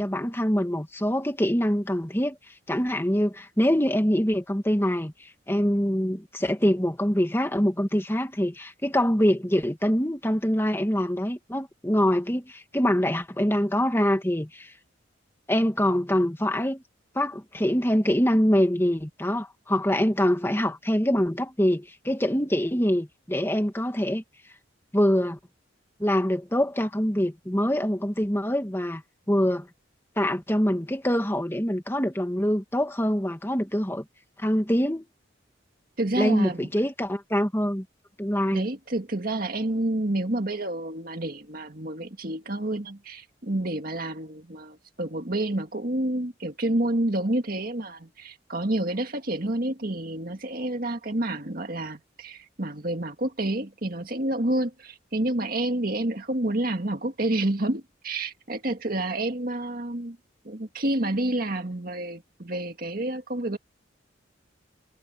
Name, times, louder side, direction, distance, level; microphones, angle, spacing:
voice 1, 0.0-2.4 2.7-14.7 15.5-16.8 17.2-24.2 24.9-25.4 26.0-29.0 29.3-29.7 30.2-34.0 34.4-35.0 36.2-37.8 38.2-38.6, equal, 10° left, 2.1 m, -24 dB
voice 2, 36.0-36.7 38.5-60.2 60.4-63.6, right 1 dB, 45° right, 2.0 m, -29 dB
head